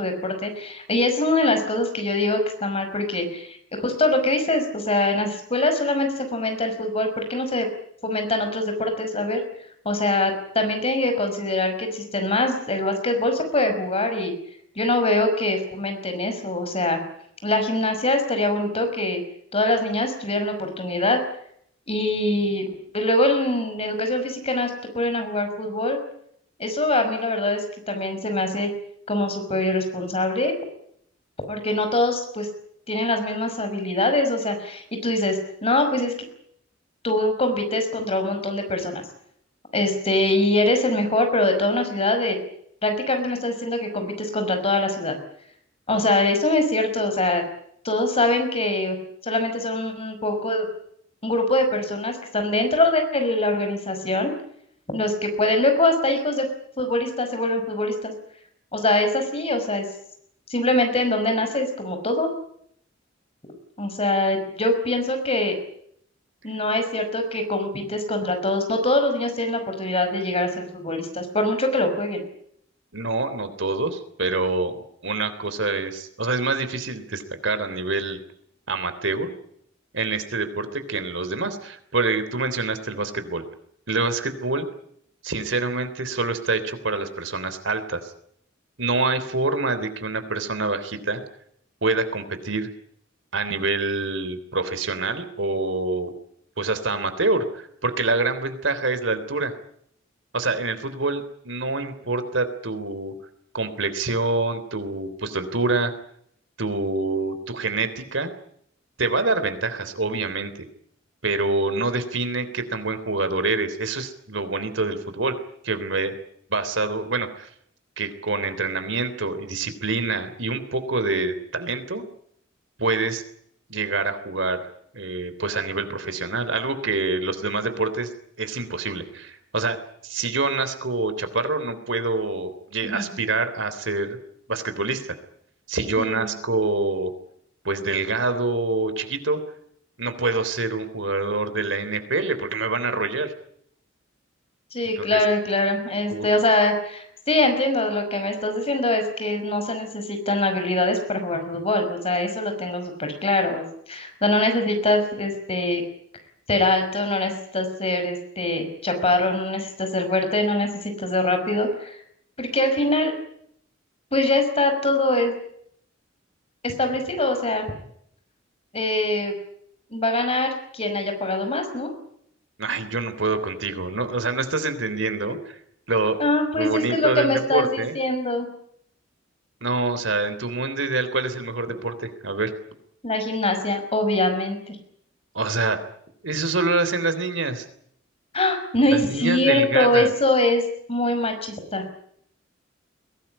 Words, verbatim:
deporte. Y es una de las cosas que yo digo que está mal porque justo lo que dices, o sea, en las escuelas solamente se fomenta el fútbol, ¿por qué no se fomentan otros deportes? A ver, o sea, también tienen que considerar que existen más, el básquetbol se puede jugar y yo no veo que fomenten eso, o sea, la gimnasia estaría bonito que todas las niñas tuvieran la oportunidad y luego en educación física nada más te ponen a jugar fútbol. Eso a mí la verdad es que también se me hace como súper irresponsable, porque no todos pues tienen las mismas habilidades, o sea, y tú dices, no, pues es que tú compites contra un montón de personas, este, y eres el mejor, pero de toda una ciudad, de, prácticamente me estás diciendo que compites contra toda la ciudad. O sea, eso no es cierto, o sea, todos saben que solamente son un poco, un grupo de personas que están dentro de la organización, los que pueden, luego hasta hijos de futbolistas se vuelven futbolistas. O sea, es así, o sea, es simplemente en donde naces, como todo. O sea, yo pienso que no es cierto que compites contra todos. No todos los niños tienen la oportunidad de llegar a ser futbolistas, por mucho que lo jueguen. No, no todos, pero una cosa es, o sea, es más difícil destacar a nivel amateur en este deporte que en los demás. Porque tú mencionaste el básquetbol. El de básquetbol, sinceramente, solo está hecho para las personas altas. No hay forma de que una persona bajita pueda competir a nivel profesional o pues hasta amateur, porque la gran ventaja es la altura. O sea, en el fútbol no importa tu complexión, tu, pues, tu altura, tu, tu genética, te va a dar ventajas, obviamente, pero no define qué tan buen jugador eres. Eso es lo bonito del fútbol, que me basado, bueno, que con entrenamiento y disciplina y un poco de talento puedes llegar a jugar eh, pues a nivel profesional, algo que los demás deportes es imposible. O sea, si yo nazco chaparro no puedo aspirar a ser basquetbolista. Si yo nazco pues delgado, chiquito, no puedo ser un jugador de la N F L porque me van a arrollar. Sí, Entonces, claro, claro. Este, o sea, sí, entiendo lo que me estás diciendo, es que no se necesitan habilidades para jugar fútbol, o sea, eso lo tengo súper claro. O sea, no necesitas este, ser alto, no necesitas ser este, chaparro, no necesitas ser fuerte, no necesitas ser rápido, porque al final, pues ya está todo es- establecido, o sea, eh, va a ganar quien haya pagado más, ¿no? Ay, yo no puedo contigo, ¿no? O sea, no estás entendiendo lo, Ah, lo pues es que es lo bonito que del me estás deporte. diciendo, No, o sea, en tu mundo ideal, ¿cuál es el mejor deporte? A ver. la gimnasia, obviamente. O sea, eso solo lo hacen las niñas. No Las es niñas cierto, delgadas. eso es muy machista.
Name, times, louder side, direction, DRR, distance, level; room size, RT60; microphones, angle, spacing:
voice 1, 0.0-7.7 8.0-9.4 9.8-14.3 14.8-17.0 17.4-19.2 19.5-21.2 21.9-26.0 26.6-28.7 29.1-30.5 31.5-32.5 32.9-36.1 37.0-39.0 39.7-42.4 42.8-45.2 45.9-47.4 47.8-49.0 49.2-50.7 51.2-54.3 54.9-56.5 56.8-58.1 58.7-59.9 60.5-62.3 63.8-65.5 66.4-72.2 132.8-133.0 136.0-136.3 144.7-155.8 156.5-162.0 162.4-163.1 164.1-165.4 166.6-167.7 168.7-169.3 169.9-171.9 176.2-178.5 183.0-184.8 188.3-190.6 190.9-191.9, left 2 dB, 30° left, 6 dB, 5.6 m, -23 dB
voice 2, 72.9-74.7 75.0-78.2 78.7-79.3 79.9-83.4 83.9-84.7 85.2-88.1 88.8-91.2 91.8-92.7 93.3-96.1 96.6-99.5 100.3-103.1 103.5-105.9 106.6-108.3 109.0-110.5 111.2-115.3 115.6-116.1 116.5-117.5 118.0-122.0 122.8-123.2 123.7-124.7 124.9-128.1 128.4-129.8 130.0-134.2 134.5-135.1 135.7-137.1 137.6-139.4 140.0-143.3 145.0-145.2 146.1-146.3 172.6-175.4 175.9-176.2 176.6-177.9 179.6-182.5 185.3-185.8 186.2-187.6 188.9-190.1, right 3 dB, 85° right, 11 dB, 3.4 m, -26 dB
22.0 x 18.0 x 10.0 m, 0.68 s
head